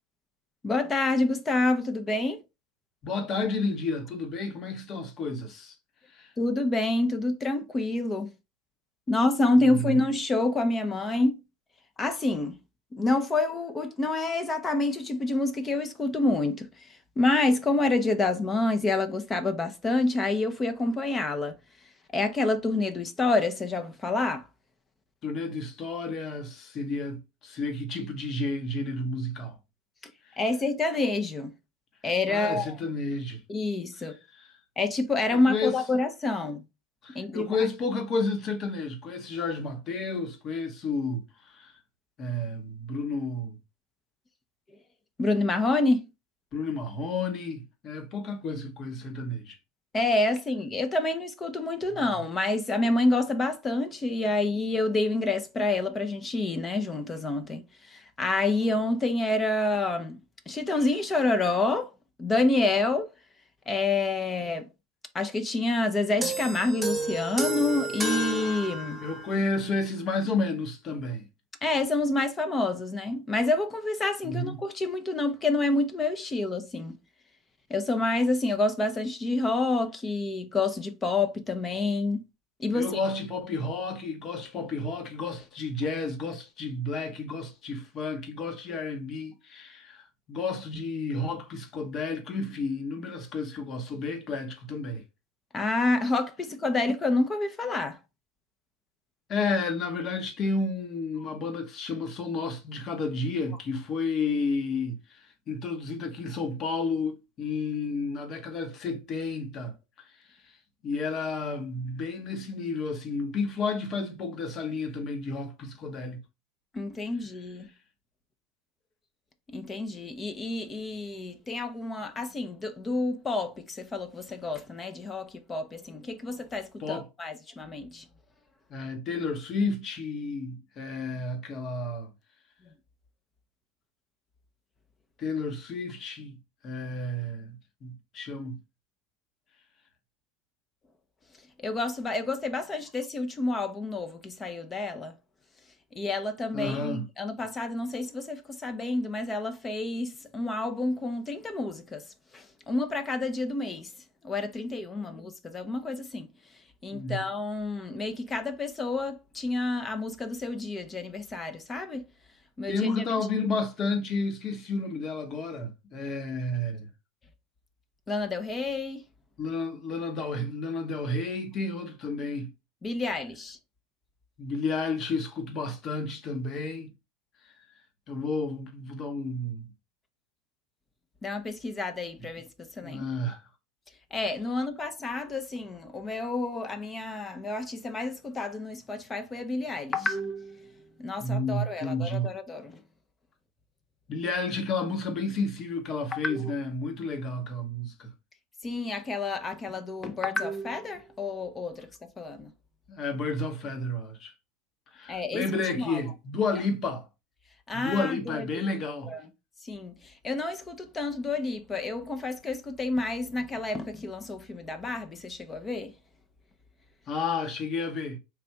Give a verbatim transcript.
Boa tarde, Gustavo, tudo bem? Boa tarde, Lindira. Tudo bem? Como é que estão as coisas? Tudo bem, tudo tranquilo. Nossa, ontem eu fui num Hum, show com a minha mãe. Assim, não foi o, o- não é exatamente o tipo de música que eu escuto muito, mas como era Dia das Mães e ela gostava bastante, aí eu fui acompanhá-la. É aquela turnê do História, você já ouviu falar? Turnê de histórias seria, seria que tipo de gê- gênero musical? É sertanejo. Era Ah, é sertanejo. isso. É tipo, era Eu uma conheço, colaboração eu entre conheço pouca coisa de sertanejo. Conheço Jorge Mateus, conheço é, Bruno, Bruno e Marrone. Bruno Marrone. É pouca coisa que eu conheço de sertanejo. É, assim, eu também não escuto muito não, mas a minha mãe gosta bastante e aí eu dei o ingresso pra ela pra gente ir, né, juntas ontem. Aí ontem era Chitãozinho e Chororó, Daniel, é, acho que tinha Zezé de Camargo e Luciano e Eu conheço esses mais ou menos também. é, são os mais famosos, né? Mas eu vou confessar assim que eu não Uhum. curti muito não, porque não é muito meu estilo assim. Eu sou mais assim, eu gosto bastante de rock, gosto de pop também. E Eu você? gosto de pop rock, gosto de pop rock, gosto de jazz, gosto de black, gosto de funk, gosto de R and B. Gosto de rock psicodélico, enfim, inúmeras coisas que eu gosto. Sou bem eclético também. Ah, rock psicodélico eu nunca ouvi falar. É, na verdade tem um- uma banda que se chama Som Nosso de Cada Dia, que foi introduzida aqui em São Paulo em- na década de setenta e era bem nesse nível, assim. O Pink Floyd faz um pouco dessa linha também de rock psicodélico. Entendi, entendi. E, e- e tem alguma, assim, do, do pop que você falou que você gosta, né? De rock e pop, assim, o que que você tá escutando Pop, mais ultimamente? é, Taylor Swift, é, aquela Taylor Swift, é, chama. Eu gosto, ba- eu gostei bastante desse último álbum novo que saiu dela. E ela também, Aham. ano passado, não sei se você ficou sabendo, mas ela fez um álbum com trinta músicas, uma para cada dia do mês, ou era trinta e uma músicas, alguma coisa assim. Uhum. Então, meio que cada pessoa tinha a música do seu dia de aniversário, sabe? O meu Tem dia é uma que eu dia tava vinte. ouvindo bastante, eu esqueci o nome dela agora. É... Lana Del Rey, Lana, Lana Del, Lana Del Rey, tem outro também. Billie Eilish. Billie Eilish eu escuto bastante também. Eu vou, vou dar um. Dá uma pesquisada aí pra ver se você lembra. É, É, no ano passado, assim, o meu, a minha, meu artista mais escutado no Spotify foi a Billie Eilish. Nossa, eu adoro ela, adoro, entendi. adoro, adoro. Billie Eilish, é aquela música bem sensível que ela fez, né? Muito legal aquela música. Sim, aquela, aquela do Birds of Feather ou outra que você tá falando? É Birds of Feather, eu acho. É, esse Lembrei último aqui, álbum. Dua Lipa. Dua Ah, Lipa é Dua bem legal. Lipa. Sim. Eu não escuto tanto Dua Lipa. Eu confesso que eu escutei mais naquela época que lançou o filme da Barbie. Você chegou a ver? Ah, cheguei a ver.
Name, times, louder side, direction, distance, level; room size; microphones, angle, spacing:
voice 1, 0.6-2.4 6.4-8.3 9.1-11.4 12.0-12.6 12.9-24.5 30.0-30.1 30.4-31.5 32.0-32.8 33.5-34.2 34.8-36.6 37.1-37.6 45.2-46.0 49.9-60.2 60.5-61.9 62.2-63.1 63.7-64.7 65.1-69.0 71.6-77.0 77.7-82.2 82.6-83.1 95.5-98.0 116.7-117.7 119.5-128.1 141.6-145.1 145.9-153.9 154.2-162.0 162.6-162.9 168.1-169.1 172.8-173.6 181.2-183.0 184.1-192.8 196.1-196.5 198.6-202.5 205.1-205.5 205.7-206.0 207.7-208.7 209.0-209.2 209.6-215.9, left 2 dB, 25° left, 0.6 m, -28 dB
voice 2, 3.0-5.7 6.1-6.3 9.6-10.0 25.2-29.6 30.2-30.4 32.3-33.4 35.3-35.8 37.0-41.7 42.2-43.6 46.5-49.6 69.0-71.3 74.2-74.6 82.7-95.0 99.3-110.1 110.4-110.5 110.8-116.2 126.8-127.1 128.7-132.1 135.2-136.4 136.6-138.6 146.5-147.0 155.0-155.2 156.9-157.2 162.7-166.9 169.4-172.5 174.4-176.9 177.4-177.5 178.1-179.7 182.8-183.4 191.2-192.3 194.1-198.1 202.9-204.3 204.9-207.1 207.7-209.1 217.1-218.2, left 3 dB, 45° left, 1.0 m, -31 dB
sound 1, 66.2-69.4, right 3 dB, 15° right, 1.1 m, -31 dB
3.4 x 2.5 x 4.4 m
hypercardioid pair, 85°, 0 cm